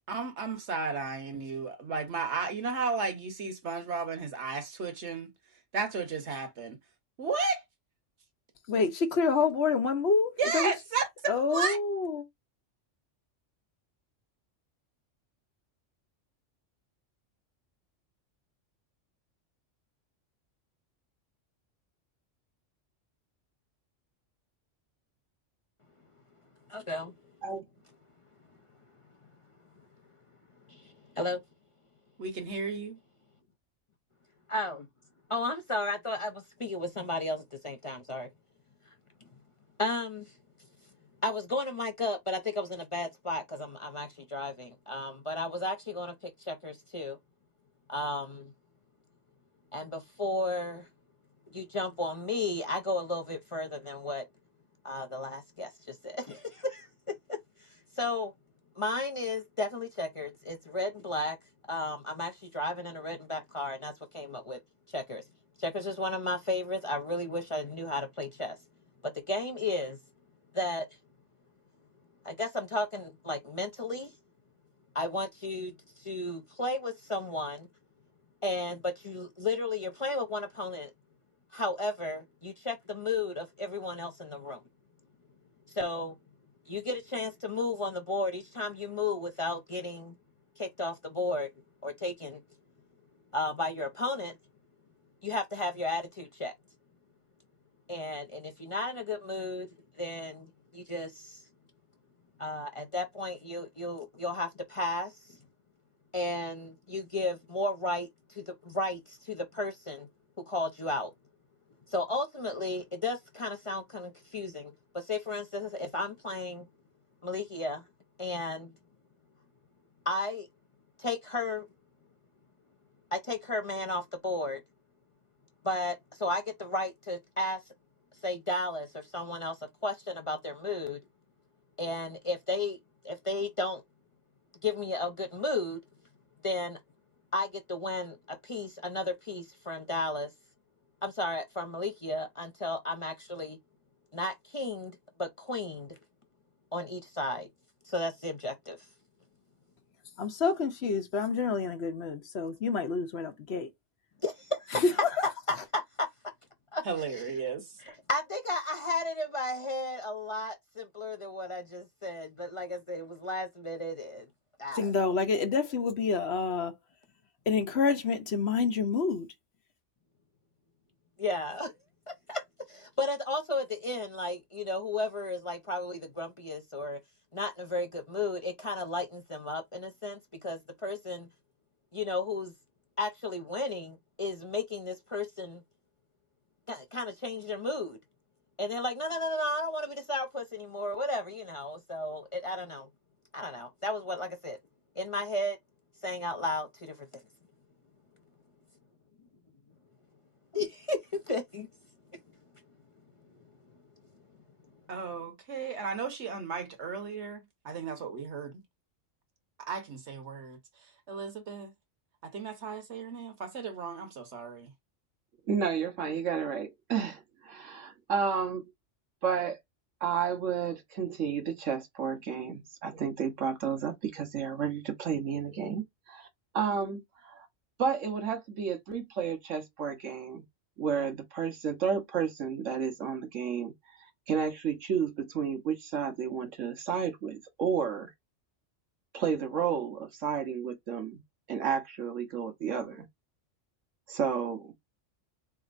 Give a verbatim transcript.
I'm I'm side eyeing you. Like my eye, you know how like you see SpongeBob and his eyes twitching? That's what just happened. What? Wait, she cleared the whole board in one move? Yes. That's oh. What? I'll go. Oh. Hello? We can hear you. Oh. Oh, I'm sorry. I thought I was speaking with somebody else at the same time. Sorry. Um, I was going to mic up, but I think I was in a bad spot because I'm I'm actually driving. Um, but I was actually going to pick checkers too. Um, and before you jump on me, I go a little bit further than what uh, the last guest just said. So mine is definitely checkers. It's red and black. Um, I'm actually driving in a red and black car, and that's what came up with checkers. Checkers is one of my favorites. I really wish I knew how to play chess. But the game is that, I guess I'm talking like mentally. I want you to play with someone, and but you literally, you're playing with one opponent. However, you check the mood of everyone else in the room. So you get a chance to move on the board each time you move without getting kicked off the board or taken uh, by your opponent. You have to have your attitude checked. And and if you're not in a good mood, then you just uh, at that point you you'll you'll have to pass, and you give more right to the rights to the person who called you out. So ultimately, it does kind of sound kind of confusing. But say, for instance, if I'm playing Malikia and I take her, I take her man off the board, but so I get the right to ask, say, Dallas or someone else a question about their mood, and if they if they don't give me a good mood, then I get to win a piece, another piece from Dallas. I'm sorry, from Malikia until I'm actually not kinged, but queened on each side. So that's the objective. I'm so confused, but I'm generally in a good mood, so you might lose right off the gate. Hilarious. I think I, I had it in my head a lot simpler than what I just said, but like I said, it was last minute. And, ah. Thing though, like it, it definitely would be a uh, an encouragement to mind your mood. Yeah. But at, also at the end, like, you know, whoever is like probably the grumpiest or not in a very good mood, it kind of lightens them up in a sense, because the person, you know, who's actually winning is making this person kind of change their mood. And they're like, no, no, no, no, no, I don't want to be the sourpuss anymore or whatever, you know. So it, I don't know. I don't know. That was what, like I said, in my head, saying out loud, two different things. Thanks. Okay, and I know she unmiked earlier. I think that's what we heard. I can say words. Elizabeth, I think that's how I say your name. If I said it wrong, I'm so sorry. No, you're fine. You got it right. um, but I would continue the chessboard games. I think they brought those up because they are ready to play me in the game. Um, but it would have to be a three-player chessboard game where the person, third person that is on the game can actually choose between which side they want to side with, or play the role of siding with them and actually go with the other. So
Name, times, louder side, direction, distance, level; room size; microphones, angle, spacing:
voice 1, 0.1-5.3 5.7-6.8 7.2-7.6 10.4-11.8 32.2-33.0 156.9-157.7 204.9-208.6 209.6-210.6 211.1-211.7 212.2-214.7, right 4 dB, 65° right, 1.4 m, -34 dB
voice 2, 8.7-10.7 11.3-12.2 150.2-153.7 154.8-155.1 164.7-166.7 167.5-169.3, left 5 dB, 60° left, 1.0 m, -28 dB
voice 3, 26.7-27.1 30.7-31.4 34.5-34.8 35.3-38.3 39.8-40.3 41.2-47.2 47.9-48.5 49.7-50.9 51.5-54.2 54.8-57.4 58.0-58.3 58.8-61.4 61.7-64.6 64.9-65.2 65.6-68.6 69.3-70.0 70.5-70.9 72.2-74.1 74.9-77.7 78.4-80.9 81.5-84.6 85.7-86.1 86.7-90.1 90.6-91.5 91.8-92.4 93.3-94.4 95.2-96.5 97.9-99.7 100.0-101.4 102.4-105.1 106.1-110.1 110.4-111.1 111.9-116.7 117.2-117.8 118.2-118.8 120.1-120.5 121.0-121.7 123.1-124.6 125.6-127.6 128.2-131.0 131.8-132.8 133.0-133.8 134.6-135.8 136.4-136.8 137.3-140.3 141.0-143.6 144.1-146.0 146.7-147.5 147.8-148.8 154.2-154.8 155.2-156.1 156.7-156.8 157.1-157.3 157.8-164.2 164.6-165.1 171.2-171.8 172.3-172.4 172.7-177.0 177.3-181.3 181.9-182.5 183.0-185.6 186.7-188.0 188.6-192.9 193.3-194.6 195.0-195.6 196.0-197.1 200.5-201.7, left 2 dB, 40° left, 0.5 m, -34 dB
voice 4, 215.5-218.7 219.2-219.6 220.0-226.3 226.5-227.5 227.8-230.4 230.8-233.7 234.0-238.1 239.1-241.2 241.5-243.1 244.1-244.7, right 7 dB, 85° right, 1.4 m, -32 dB
4.2 x 3.5 x 2.4 m
omnidirectional pair, 1.3 m